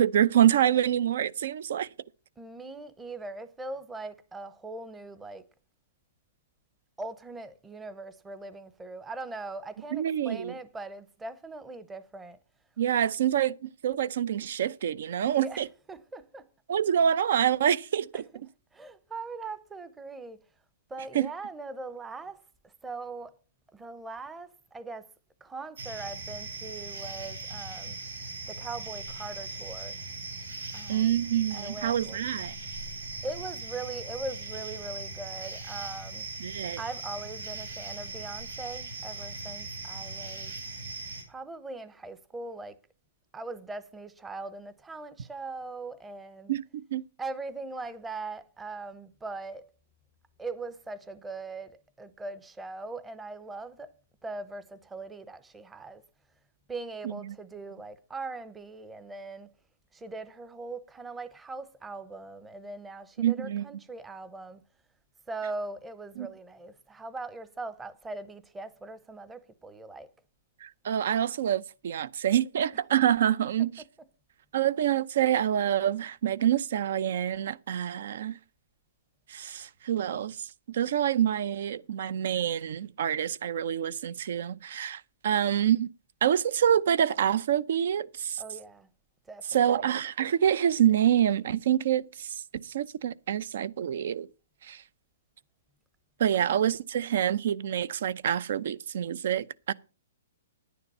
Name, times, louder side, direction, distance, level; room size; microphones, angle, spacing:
voice 1, 0.0-1.9 9.9-10.5 12.8-15.7 16.7-18.2 21.1-21.3 30.9-32.5 36.4-36.8 46.5-47.0 57.0-57.3 63.2-63.6 66.2-66.3 70.6-73.8 74.5-78.4 79.3-85.9 86.2-88.4 89.5-94.3 94.6-94.8 96.2-99.7, right 10 dB, 60° right, 0.6 m, -26 dB
voice 2, 2.4-5.4 7.0-12.4 15.3-16.5 18.1-18.4 18.7-20.4 20.9-23.4 23.7-25.1 25.4-28.0 28.5-30.0 30.7-31.1 31.5-32.2 33.2-36.3 36.8-40.5 41.3-42.8 43.3-46.5 47.2-49.7 50.4-53.9 54.2-56.0 56.7-59.5 59.9-64.6 65.3-70.1 73.4-74.1 88.4-88.9 89.3-90.0 96.3-96.5, right 3 dB, 10° right, 0.8 m, -41 dB
sound 1, 25.8-41.2, right 3 dB, 90° right, 7.0 m, -39 dB
10.5 x 9.5 x 5.5 m
hypercardioid pair, 155°, 0 cm